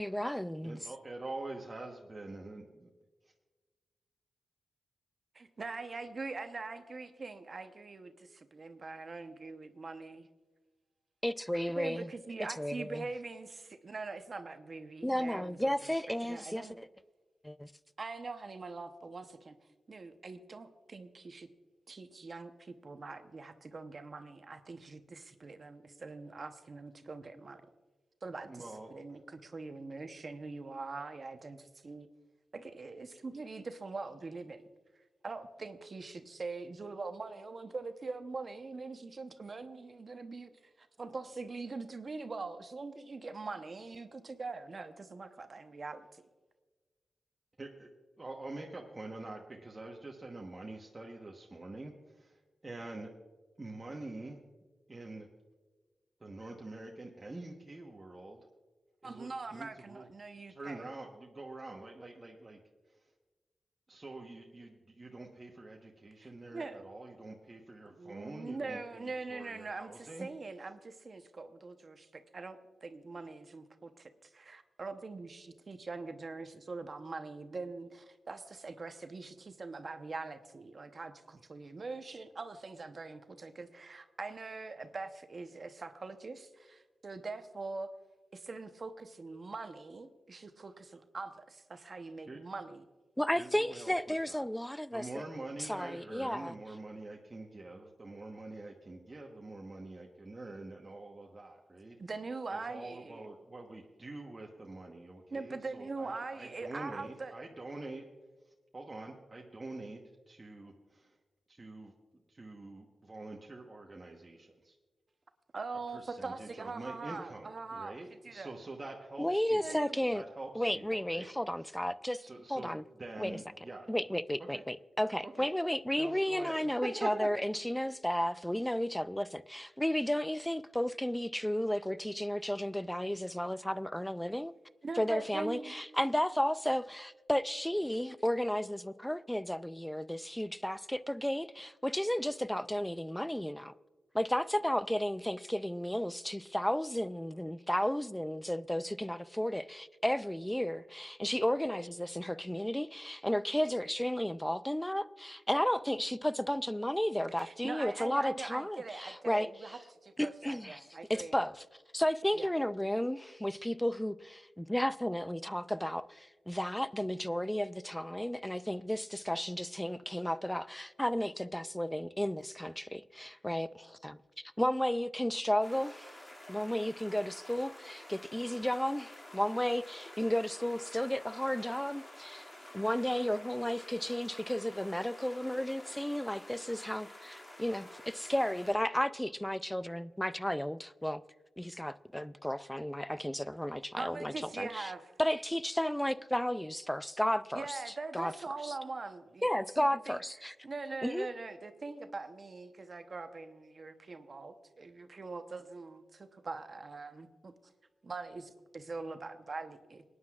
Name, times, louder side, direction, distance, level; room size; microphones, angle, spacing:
voice 1, 0.0-0.8 11.2-12.1 12.6-13.0 15.0-16.9 17.4-17.7 93.2-95.1 95.6-96.5 119.2-120.2 120.6-122.2 122.5-122.8 123.2-123.4 123.9-134.5 135.0-143.7 144.1-159.8 160.2-160.8 161.1-161.6 161.9-174.2 174.6-176.1 176.5-182.5 182.7-191.2 191.6-194.9 195.2-198.3 198.6-198.7 199.4-200.6 201.0-201.3, equal, 5° left, 0.4 m, -33 dB
voice 2, 0.6-2.6 28.5-28.9 47.6-47.9 48.2-53.1 53.6-54.5 54.9-55.3 56.2-58.4 59.0-60.0 60.5-62.6 63.9-70.3 92.3-92.4 93.4-94.4 94.9-102.0 102.5-108.0 108.7-110.0 110.3-111.2 111.5-111.9 112.3-114.8 115.9-119.8 120.1-121.3 122.2-123.9 124.4-124.6 125.2-125.5 126.0-127.3, right 2 dB, 30° right, 1.1 m, -45 dB
voice 3, 5.4-10.2 11.8-15.9 16.2-16.8 18.0-19.6 19.9-21.5 21.9-27.7 28.2-28.6 28.9-32.1 32.5-34.6 35.2-40.5 40.8-46.2 59.0-60.8 66.2-66.8 68.0-87.9 88.3-92.8 102.0-103.3 105.3-107.3 115.5-118.0 118.2-118.5 119.6-120.0 134.8-135.7 157.4-161.3 162.4-162.5 193.9-195.1 197.5-199.5 199.8-200.2 200.6-207.5 208.0-210.0, right 3 dB, 50° right, 0.8 m, -43 dB
sound 1, 175.6-188.7, left 1 dB, 35° left, 2.3 m, -51 dB
28.5 x 9.6 x 2.4 m
cardioid pair, 75°, 0 cm